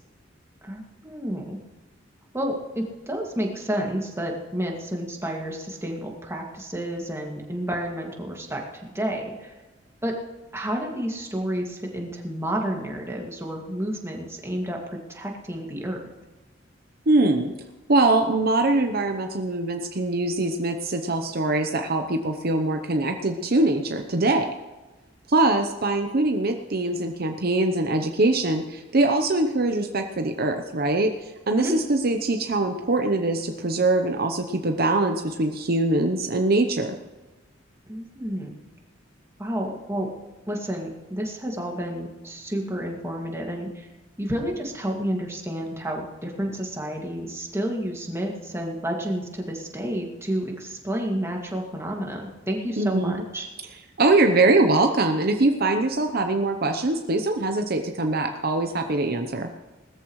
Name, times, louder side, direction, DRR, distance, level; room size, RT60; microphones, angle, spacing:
voice 1, 0.6-1.6 2.3-9.6 10.0-10.2 10.5-16.0 31.6-31.7 37.9-38.5 39.4-40.1 40.5-43.9 44.2-53.5, equal, 15° right, 0 dB, 2.2 m, -30 dB
voice 2, 17.1-17.5 17.9-24.5 25.3-37.0 52.8-53.2 54.0-59.5, right 2 dB, 55° right, 5 dB, 0.9 m, -23 dB
19.5 x 14.0 x 3.2 m, 1.2 s
head